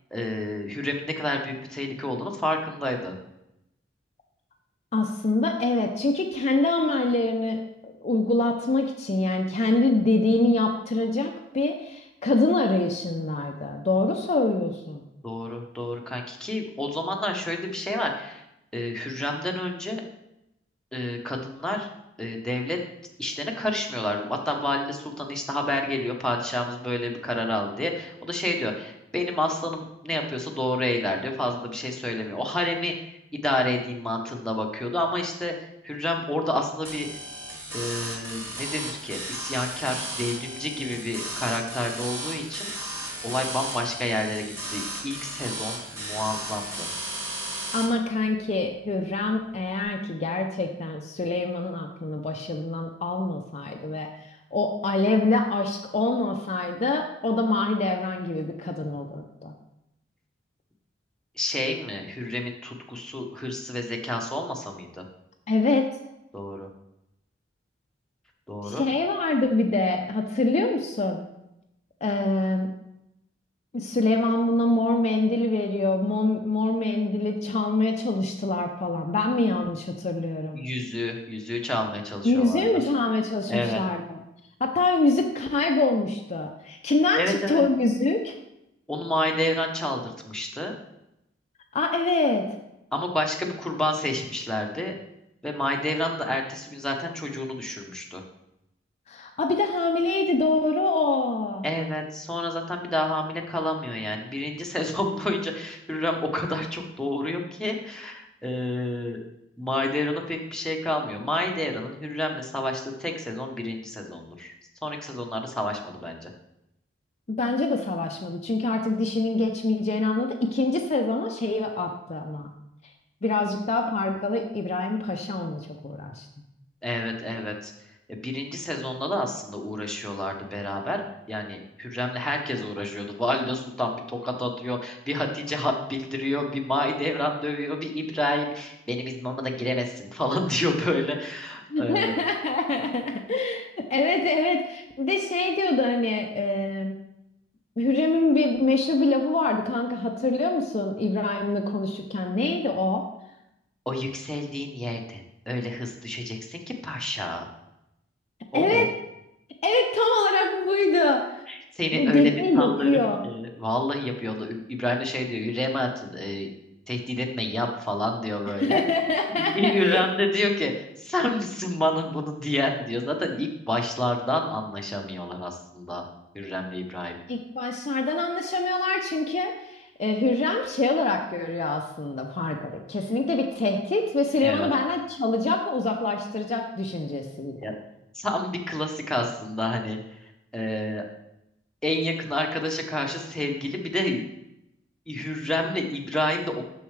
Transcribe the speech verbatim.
Eee, Hürrem'in ne kadar büyük bir tehlike olduğunun farkındaydı. Aslında evet. Çünkü kendi amellerini uygulatmak için, yani kendi dediğini yaptıracak bir kadın arayışındaydı. Doğru söylüyorsun. Doğru, doğru kanki ki o zamanlar şöyle bir şey var. Eee, Hürrem'den önce eee, kadınlar eee, devlet işlerine karışmıyorlar. Hatta Valide Sultan'a işte haber geliyor, padişahımız böyle bir karar aldı diye. O da şey diyor, benim aslanım ne yapıyorsa doğru eyler diyor. Fazla da bir şey söylemiyor. O haremi idare edeyim mantığında bakıyordu ama işte Hürrem orada aslında bir eee ne denir ki isyankar, devrimci gibi bir karakterde olduğu için olay bambaşka yerlere gitti. İlk sezon muazzamdı. Ama kanki Hürrem eğer ki gerçekten Süleyman'ın aklını başından almasaydı ve o alevli aşk olmasaydı o da Mahidevran gibi bir kadın olurdu. Şey mi? Hürrem'in tutkusu, hırsı ve zekası olmasa mıydı? Evet. Doğru. Doğru. Şey vardı bir de, hatırlıyor musun? Ee, Süleyman buna mor mendil veriyor. Mor, mor mendili çalmaya çalıştılar falan. Ben mi yanlış hatırlıyorum? Yüzüğü, yüzüğü çalmaya Yüzüğü mü çalışıyorlardı. çalmaya Evet. çalışmışlardı? Hatta yüzük kaybolmuştu. Kimden Evet çıktı evet. o yüzük? Onu Mahidevran çaldırtmıştı. Aa evet. Ama başka bir kurban seçmişlerdi. Ve Mahidevran da ertesi gün zaten çocuğunu düşürmüştü. Aa bir de hamileydi, doğru o. Evet, sonra zaten bir daha hamile kalamıyor yani. Birinci sezon boyunca Hürrem o kadar çok doğuruyor ki eee Mahidevran'a pek bir şey kalmıyor. Mahidevran'ın Hürrem'le savaştığı tek sezon birinci sezondur. Sonraki sezonlarda savaşmadı bence. Bence de savaşmadı. Çünkü artık dişinin geçmeyeceğini anladı. İkinci sezona şeyi attı ama. Birazcık daha Pargalı İbrahim Paşa onunla çok uğraştı. Evet, evet. E, Birinci sezonda da aslında uğraşıyorlardı beraber. Yani Hürrem'le herkes uğraşıyordu. Valide Sultan bir tokat atıyor, bir Hatice hat bildiriyor, bir Mahidevran dövüyor, bir İbrahim benim iznim olmadan da giremezsin falan diyor böyle. Ee, Evet evet. Bir de şey diyordu hani e, Hürrem'in bir meşhur bir lafı vardı kanka, hatırlıyor musun İbrahim'le konuşurken? Neydi o? O yükseldiğin yerden öyle hız düşeceksin ki paşa. O mu? Evet, evet tam olarak buydu. Seni Bu öyle bir dediğini saldırırım yapıyor. ki. Vallahi yapıyordu. İbrahim de şey diyor. Hürrem'e at, e, tehdit etme yap falan diyor böyle. Hürrem de diyor ki sen misin bana bunu diyen diyor. Zaten ilk başlardan anlaşamıyorlar aslında Hürrem'le İbrahim. İlk başlardan anlaşamıyorlar çünkü e, Hürrem şey olarak görüyor aslında Pargalı. Kesinlikle bir tehdit ve Süleyman'ı Evet. benden çalacak ve uzaklaştıracak düşüncesiyle. Ya, tam bir klasik aslında hani e, en yakın arkadaşa karşı sevgili bir de Hürrem'le İbrahim de o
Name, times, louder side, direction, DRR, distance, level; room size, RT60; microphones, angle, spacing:
voice 1, 0.1-3.2 15.2-18.4 18.7-20.0 20.9-21.9 22.2-22.8 23.2-32.9 33.3-37.1 37.7-46.9 61.4-65.0 66.3-66.7 68.5-68.8 80.5-82.8 83.5-83.8 87.2-87.6 88.9-90.7 92.9-94.9 95.4-98.2 101.6-109.2 109.6-114.5 114.8-116.3 126.8-127.7 128.1-142.1 153.9-157.5 158.5-158.9 161.5-166.5 166.9-168.8 169.4-176.0 176.3-177.2 184.4-184.7 187.6-187.7 188.1-190.0 190.5-191.0 191.8-194.2 195.1-196.7, left 1 dB, 5° left, 0 dB, 0.8 m, -29 dB
voice 2, 4.9-15.0 47.7-54.1 54.5-59.5 65.5-65.8 68.6-71.2 72.0-72.7 73.7-80.6 82.2-84.2 84.6-88.3 91.7-92.5 99.1-101.6 117.3-122.5 123.2-126.3 141.7-143.6 143.9-147.0 147.8-153.0 158.5-158.9 159.6-161.4 161.9-163.2 168.6-170.0 177.3-187.7, left 2 dB, 40° left, 3 dB, 0.5 m, -25 dB
sound 1, 36.8-47.8, right 1 dB, 15° right, 1.9 m, -35 dB
6.7 x 6.4 x 3.2 m, 0.83 s
head